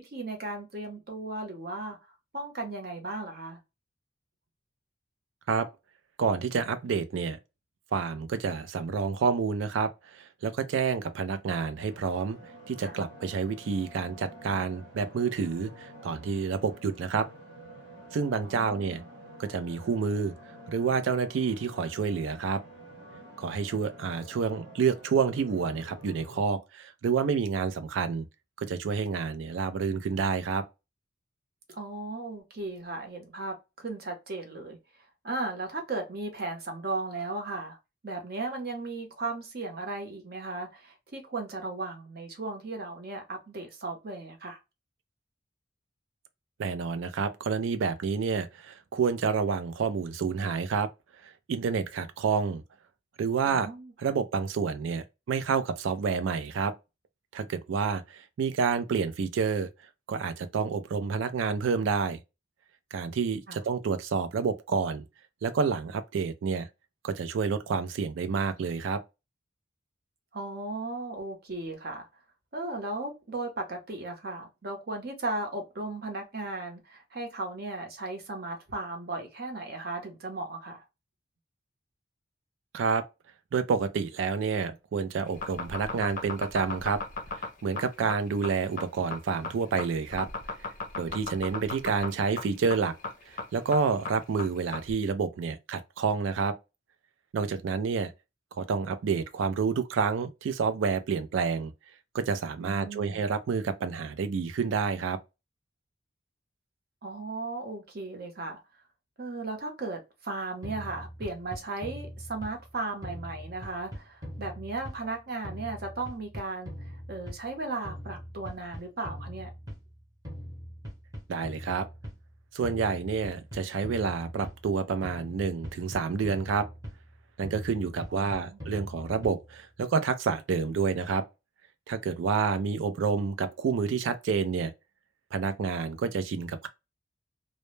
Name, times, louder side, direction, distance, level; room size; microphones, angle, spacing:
voice 1, 0.0-3.6 12.8-13.0 18.4-19.1 31.7-37.8 38.0-44.6 53.4-54.1 63.5-63.6 70.3-72.1 72.5-80.8 88.0-88.1 102.6-103.2 107.0-108.6 109.2-119.5 128.1-128.8, right 2 dB, 55° right, 0.7 m, -36 dB
voice 2, 6.2-7.4 7.9-12.4 12.7-17.3 18.1-19.0 19.4-20.3 20.7-22.6 23.4-28.3 28.6-30.6 46.6-50.9 51.2-52.6 53.2-53.7 54.0-56.7 57.3-59.7 60.1-62.2 62.9-65.0 65.4-66.7 67.0-69.0 82.7-83.0 83.5-87.0 87.3-90.3 91.0-92.9 93.3-96.5 97.3-98.1 98.6-101.7 102.1-105.2 121.3-121.9 122.5-126.7 127.4-131.2 131.9-134.7 135.3-136.7, right 5 dB, 90° right, 0.4 m, -29 dB
sound 1, 11.7-26.4, right 1 dB, 70° right, 1.0 m, -49 dB
sound 2, 85.3-94.9, left 3 dB, 45° left, 0.5 m, -36 dB
sound 3, 110.6-112.7 113.0-115.2 115.4-117.6 117.8-119.9 120.2-122.2 122.6-124.7 125.0-127.1 127.4-129.6, equal, 20° right, 0.7 m, -41 dB
2.1 x 2.0 x 3.0 m
head